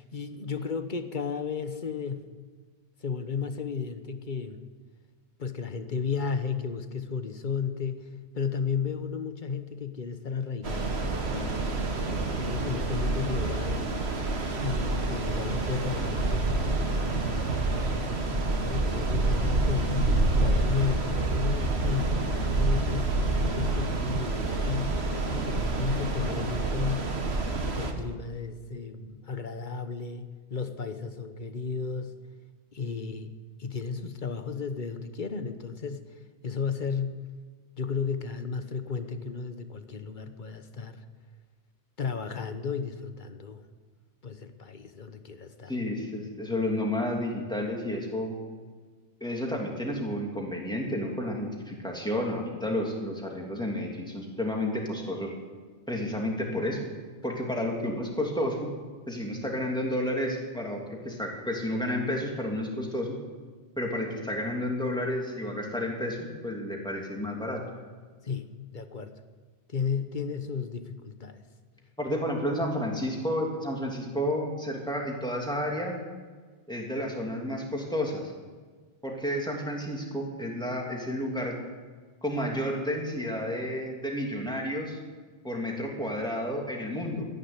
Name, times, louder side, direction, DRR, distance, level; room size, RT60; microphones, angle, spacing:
voice 1, 0.0-2.2 3.0-4.6 5.4-11.5 12.4-13.9 14.5-25.0 25.3-27.2 27.8-32.1 32.7-36.1 36.4-37.2 37.8-41.0 42.0-43.6 44.2-45.7 68.2-69.1 69.7-71.4, left 6 dB, 45° left, 9 dB, 1.1 m, -34 dB
sound 1, 10.6-27.9, right 2 dB, 60° right, 1.8 m, -28 dB
voice 2, 45.7-48.4 49.2-55.3 55.9-56.8 57.2-58.7 59.1-63.2 63.8-67.6 72.0-76.0 76.7-78.3 79.0-81.6 82.2-85.0 85.4-87.3, left 1 dB, 5° left, -1 dB, 2.8 m, -31 dB
13.0 x 11.0 x 9.6 m, 1.5 s
omnidirectional pair, 1.2 m